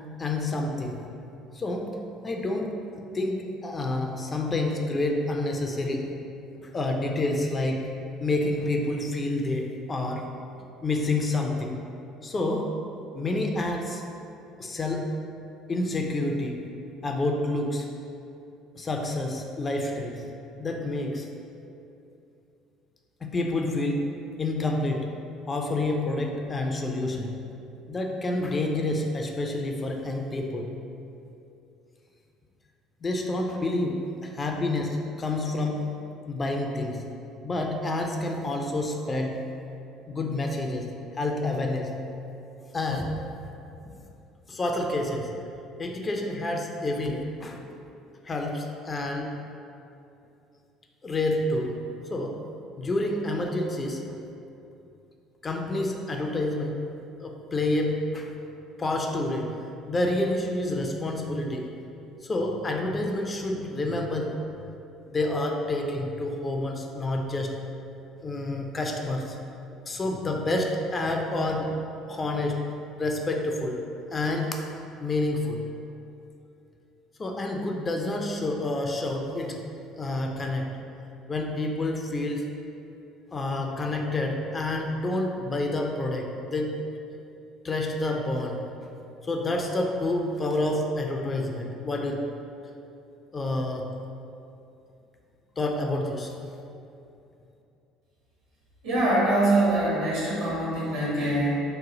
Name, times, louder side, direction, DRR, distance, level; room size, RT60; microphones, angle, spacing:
voice 1, 0.2-1.0 1.5-6.1 6.6-7.9 8.2-10.3 10.8-11.8 12.2-12.8 13.1-14.0 14.6-15.1 15.7-16.6 17.0-17.9 18.7-20.2 20.6-21.3 23.2-24.1 24.4-25.1 25.5-27.4 27.9-30.7 33.0-35.9 36.3-37.0 37.4-39.4 40.1-40.9 41.1-42.0 42.7-43.2 44.5-45.3 45.8-47.6 48.2-49.4 51.0-51.8 52.1-52.4 52.8-54.2 55.4-56.8 57.2-58.3 58.8-59.6 59.9-61.7 62.2-64.4 65.1-67.6 68.2-69.4 69.9-72.6 73.0-73.8 74.1-74.7 75.0-75.6 77.2-79.6 80.0-80.8 81.3-82.5 83.3-86.8 87.6-88.6 89.2-92.3 93.3-93.9 95.6-96.3, left 2 dB, 30° left, 2 dB, 0.4 m, -28 dB
voice 2, 98.8-101.5, right 1 dB, 75° right, -7 dB, 1.4 m, -24 dB
3.0 x 2.2 x 3.7 m, 2.7 s
hypercardioid pair, 70°, 0 cm